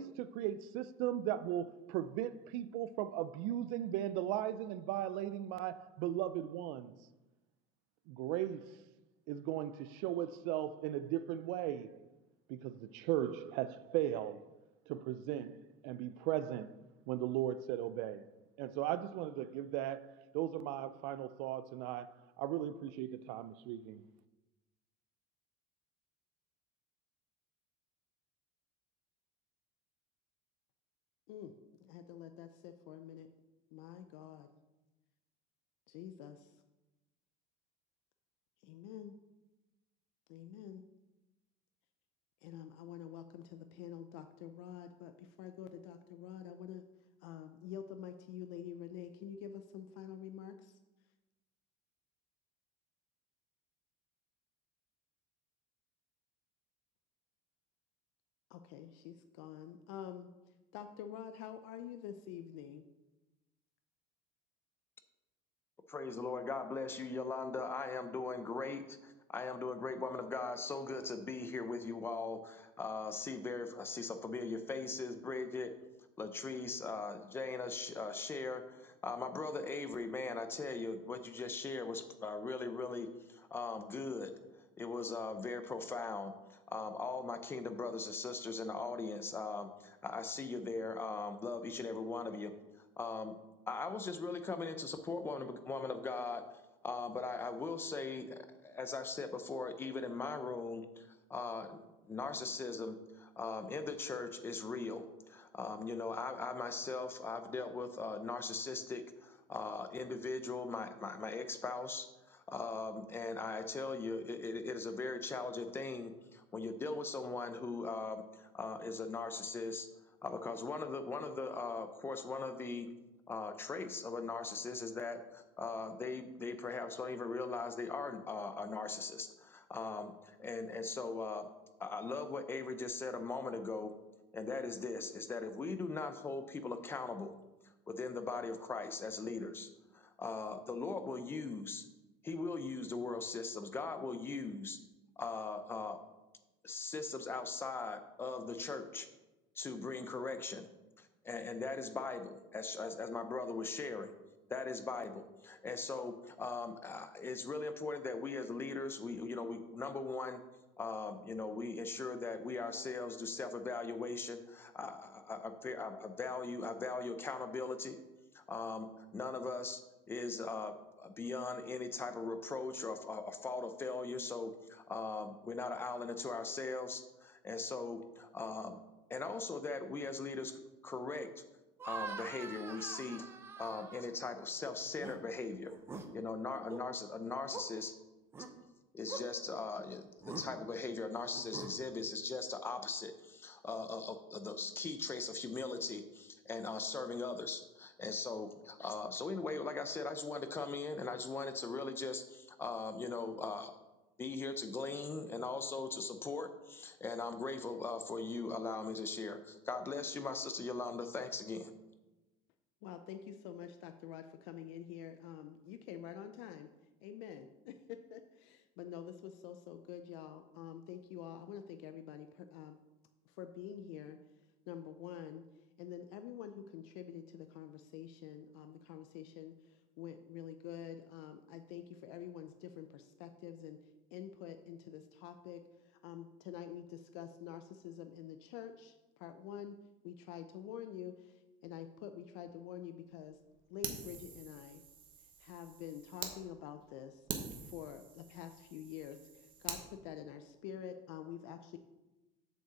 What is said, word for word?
to create systems that will prevent people from abusing, vandalizing, and violating my beloved ones. Grace is going to show itself in a different way because the church has failed to present and be present when the Lord said obey. And so I just wanted to give that. Those are my final thoughts, and I, I really appreciate the time of speaking. Mm, I had to let that sit for a minute. My God. Jesus. Amen. Amen. And um, I want to welcome to the panel Doctor Rod. But before I go to Doctor Rod, I want to um, yield the mic to you, Lady Renee. Can you give us some final remarks? Okay, she's gone. Um, Doctor Rod, how are you this evening? Praise the Lord. God bless you, Yolanda. I am doing great. I am doing great, woman of God. So good to be here with you all. Uh, see very, I see some familiar faces. Bridget, Latrice, uh, Jana, uh, Cher, uh, my brother Avery. Man, I tell you, what you just shared was uh, really, really um, good. It was uh, very profound. Um, all my kingdom brothers and sisters in the audience, um, I see you there. Um, love each and every one of you. Um, I was just really coming in to support woman, woman of God, uh, but I, I will say, as I've said before, even in my room, uh, narcissism um, in the church is real. Um, you know, I, I myself, I've dealt with a narcissistic uh, individual, my, my, my ex-spouse, um, and I tell you, it, it is a very challenging thing when you're dealing with someone who um, uh, is a narcissist, uh, because one of the, one of the, uh, of course, one of the Uh, traits of a narcissist is that uh, they they perhaps don't even realize they are uh, a narcissist. Um, and and so uh, I love what Avery just said a moment ago, and that is this: is that if we do not hold people accountable within the body of Christ as leaders, uh, the Lord will use He will use the world systems. God will use uh, uh, systems outside of the church to bring correction. And, and that is Bible, as, as as my brother was sharing. That is Bible, and so um, uh, it's really important that we as leaders, we you know, we number one, um, you know, we ensure that we ourselves do self-evaluation. I, I, I, I value I value accountability. Um, none of us is uh, beyond any type of reproach or a, a fault or failure, so um, we're not an island unto ourselves, and so. Um, and also that we as leaders correct um, behavior when we see um, any type of self-centered behavior. You know, nar- a, narciss- a narcissist is just uh, the type of behavior a narcissist exhibits is just the opposite uh, of, of those key traits of humility and uh, serving others. And so, uh, so anyway, like I said, I just wanted to come in and I just wanted to really just, um, you know, uh, be here to glean and also to support. And I'm grateful uh, for you allowing me to share. God bless you, my sister Yolanda. Thanks again. Wow, thank you so much, Doctor Rod, for coming in here. Um, you came right on time. Amen. But no, this was so, so good, y'all. Um, thank you all. I want to thank everybody per, um, for being here, number one, and then everyone who contributed to the conversation. Um, the conversation went really good. Um, I thank you for everyone's different perspectives and input into this topic. Um, tonight we discussed narcissism in the church, part one. We tried to warn you. And I put, we tried to warn you because Lady Bridget and I have been talking about this for the past few years. God put that in our spirit. Um, we've actually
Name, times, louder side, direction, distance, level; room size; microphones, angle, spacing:
voice 1, 0.0-7.0 8.1-8.8 9.3-12.0 12.5-14.4 14.9-16.8 17.1-18.2 18.6-20.0 20.3-22.1 22.4-24.0, right 12 dB, 70° right, 0.5 m, -37 dB
voice 2, 31.8-33.3 33.7-34.5 35.9-36.6 38.6-39.2 40.3-40.8 42.4-46.8 47.2-50.7 58.5-60.3 60.7-62.8 212.8-216.7 217.0-222.8 223.3-224.2 224.7-239.8 240.0-243.4 243.7-244.8 245.4-247.3 247.6-251.8, left 10 dB, 80° left, 0.6 m, -48 dB
voice 3, 65.9-75.7 76.2-84.3 84.8-92.5 93.0-93.4 93.7-96.4 96.8-119.9 120.2-122.9 123.3-131.5 131.8-133.9 134.3-137.3 137.9-139.7 139.9-141.8 142.2-144.8 145.2-146.0 146.6-149.1 149.6-150.7 151.0-154.1 154.5-160.4 160.8-168.0 168.3-169.8 170.1-178.8 179.1-180.5 180.8-181.4 181.8-183.3 183.6-185.7 186.1-187.9 188.9-203.7 204.2-211.7, left 4 dB, 15° left, 0.6 m, -40 dB
sound 1, 181.8-184.4 184.9-185.2 185.7-186.1 186.5-186.8 187.5-187.7 188.3-188.5 189.1-189.2 190.2-190.5 191.3-191.7, right 4 dB, 15° right, 0.7 m, -45 dB
Fire, 243.8-246.3 246.8-246.9 247.3-249.8, right 6 dB, 35° right, 1.1 m, -45 dB
7.6 x 5.3 x 6.9 m
cardioid pair, 160°, 14 cm